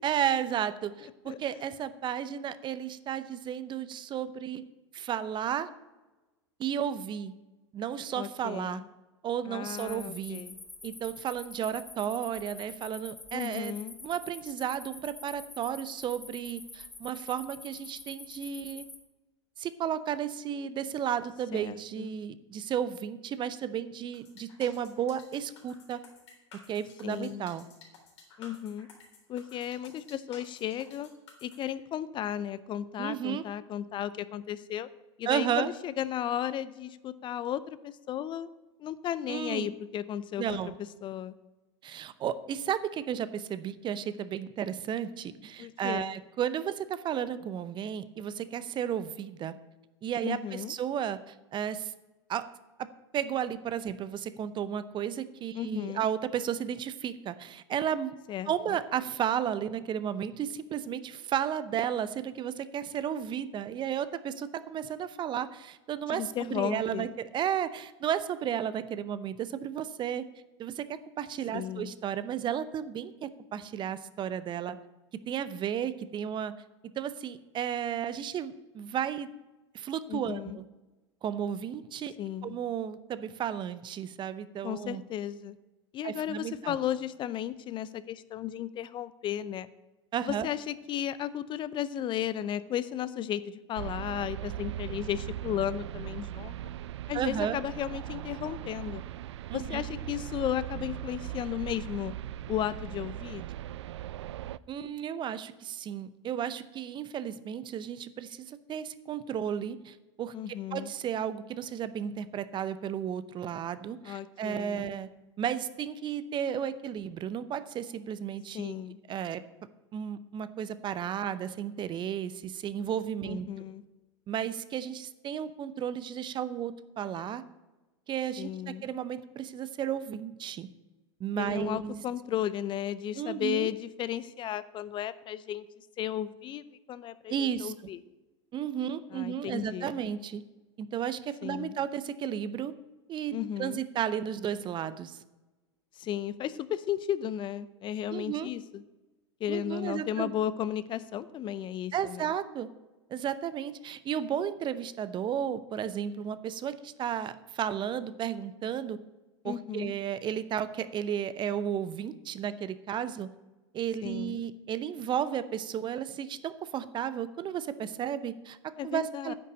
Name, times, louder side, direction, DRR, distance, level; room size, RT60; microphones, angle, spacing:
voice 1, 0.0-4.7 4.9-5.7 6.6-7.3 7.7-8.8 9.2-10.4 10.8-13.7 14.0-18.8 19.6-26.0 26.7-27.7 33.0-33.4 35.3-35.7 39.3-39.7 40.4-40.7 41.8-49.5 50.0-51.9 52.3-52.5 52.8-52.9 53.1-58.1 58.5-70.3 70.6-74.8 75.3-76.5 77.0-79.3 79.7-80.6 81.2-82.1 82.4-85.0 86.0-86.8 90.1-90.5 97.1-97.6 99.5-99.8 104.7-115.1 115.4-118.7 119.1-119.4 119.9-123.5 124.3-127.4 128.1-130.7 131.2-132.0 133.2-133.7 137.3-137.7 138.5-140.4 140.8-142.7 143.1-145.2 148.1-148.5 149.5-150.3 151.9-152.7 153.1-159.0 159.4-163.3 163.7-169.3, right 9 dB, 30° right, 15 dB, 0.7 m, -33 dB
voice 2, 8.2-8.9 9.5-10.5 13.3-13.9 21.5-22.1 27.0-27.4 28.4-28.9 29.3-31.1 31.4-34.9 35.2-38.5 38.8-40.7 41.0-41.3 45.6-46.2 50.2-50.7 55.5-56.0 58.3-58.8 66.1-67.1 71.5-71.9 80.1-80.6 82.2-82.6 84.6-85.6 85.9-89.7 90.2-96.5 97.1-99.0 99.5-102.1 102.5-103.4 110.3-110.9 114.0-114.9 118.5-119.0 123.2-123.8 128.4-128.9 131.4-138.0 139.1-140.0 141.4-141.8 143.3-143.8 146.0-148.8 149.4-152.3 159.4-159.9 164.0-164.4 168.8-169.3, left 10 dB, 30° left, 16 dB, 0.5 m, -34 dB
sound 1, 9.7-19.0, left 2 dB, 10° left, 2.4 m, -47 dB
sound 2, 24.1-31.7, left 4 dB, 70° left, 3.7 m, -54 dB
sound 3, 93.8-104.6, right 12 dB, 70° right, 0.4 m, -39 dB
10.0 x 6.6 x 8.8 m, 1.1 s
hypercardioid pair, 90°, 15 cm